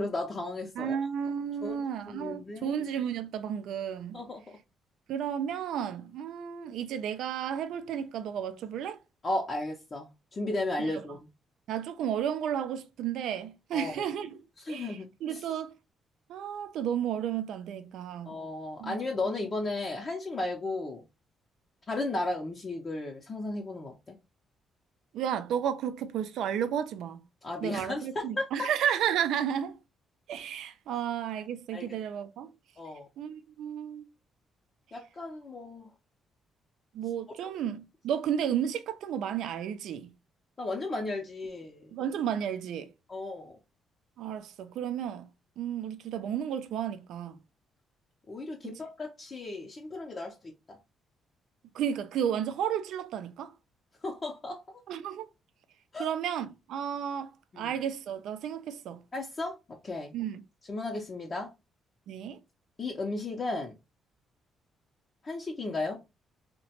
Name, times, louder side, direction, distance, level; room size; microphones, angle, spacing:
voice 1, 0.0-1.0 1.6-1.8 2.1-2.8 4.1-4.6 9.2-11.3 13.7-14.0 14.6-15.1 15.3-15.4 18.3-21.0 21.9-24.1 27.4-28.7 31.7-32.0 32.8-33.1 34.9-35.9 40.6-41.9 43.1-43.6 48.3-50.8 54.0-54.8 55.9-56.1 57.5-57.7 59.1-59.5 59.8-60.1 60.7-61.5 62.8-63.7 65.2-66.0, left 2 dB, 35° left, 0.6 m, -35 dB
voice 2, 0.8-4.2 5.1-9.0 10.8-10.9 11.7-14.4 14.7-15.7 16.3-18.4 18.8-19.0 25.1-27.2 27.6-29.7 30.3-32.5 33.2-34.0 36.9-40.1 41.9-42.9 44.2-45.3 45.6-47.4 48.6-48.8 51.7-53.5 54.9-55.3 56.0-59.0 60.1-60.4 62.1-62.4, right 9 dB, 80° right, 0.3 m, -32 dB
2.8 x 2.1 x 2.8 m
cardioid pair, 90°, 0 cm